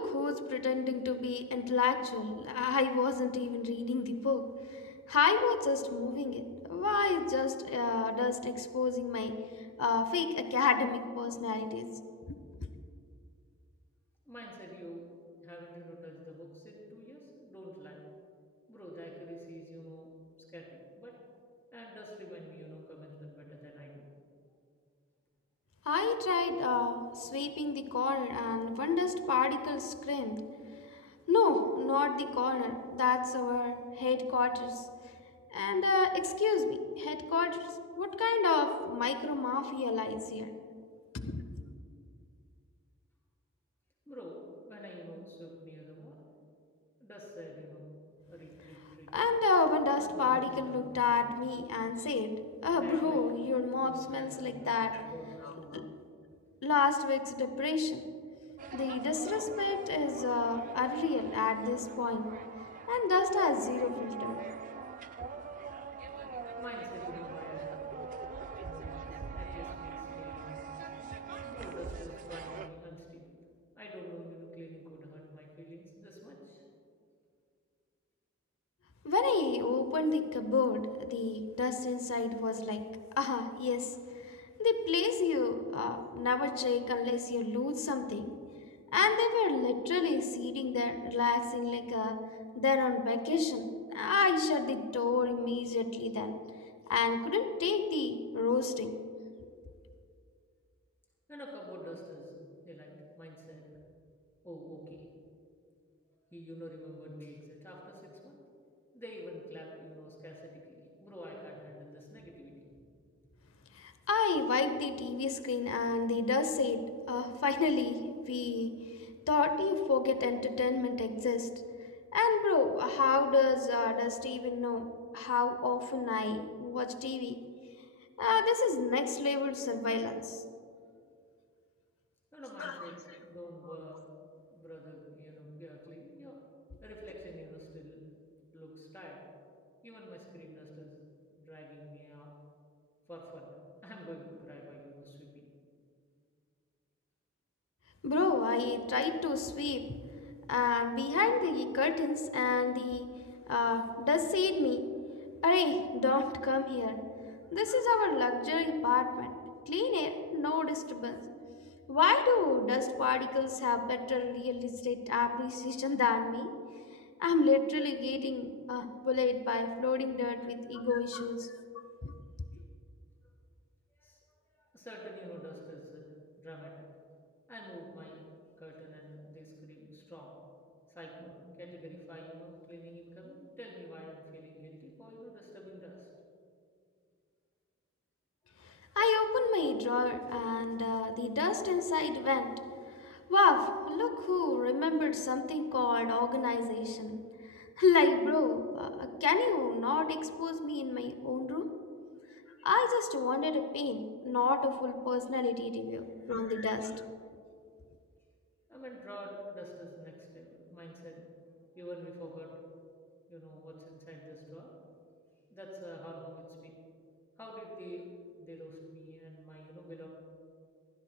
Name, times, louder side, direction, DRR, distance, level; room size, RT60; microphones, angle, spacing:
voice 1, 0.0-4.4 4.7-6.4 6.7-9.3 9.8-11.9 12.3-12.4 25.9-30.4 31.3-34.8 35.5-37.6 38.0-40.5 41.1-41.4 49.1-52.3 52.6-55.0 55.7-55.8 56.6-58.0 58.7-62.2 62.9-64.4 79.0-82.8 83.2-83.9 84.3-88.3 88.9-92.2 92.5-96.3 96.9-99.0 113.8-116.8 117.1-118.0 118.3-118.7 119.3-121.5 122.1-124.9 125.1-127.4 128.2-130.4 132.6-132.7 148.0-150.0 150.5-153.1 153.5-154.8 155.4-157.0 157.5-159.3 159.7-161.2 161.9-166.5 167.2-171.5 172.0-172.1 172.5-172.6 189.0-192.5 193.0-197.2 197.5-201.7 202.6-207.0, left 4 dB, 75° left, 9 dB, 0.7 m, -30 dB
voice 2, 14.3-15.1 15.4-18.0 18.7-20.1 20.5-21.1 21.7-24.0 44.1-46.2 47.0-47.9 48.3-49.3 50.0-52.1 52.7-53.2 53.8-55.8 66.6-67.9 68.6-70.9 71.5-73.4 73.7-76.6 101.3-102.4 102.6-103.6 104.4-105.0 106.0-108.4 108.9-112.7 132.3-134.1 134.4-136.4 136.8-138.0 138.5-139.2 139.8-142.3 143.1-143.5 143.8-145.5 174.0-174.2 174.5-176.1 176.4-176.9 177.5-178.2 178.6-180.3 180.9-186.1 188.5-188.8 202.1-202.2 206.0-206.7 208.7-211.2 211.7-212.5 213.3-214.7 215.5-216.8 217.4-218.0 218.4-220.1, equal, 10° left, -3 dB, 3.4 m, -48 dB
sound 1, 58.6-72.7, right 5 dB, 35° right, 0.3 m, -43 dB
24.0 x 15.0 x 2.2 m, 2.3 s
head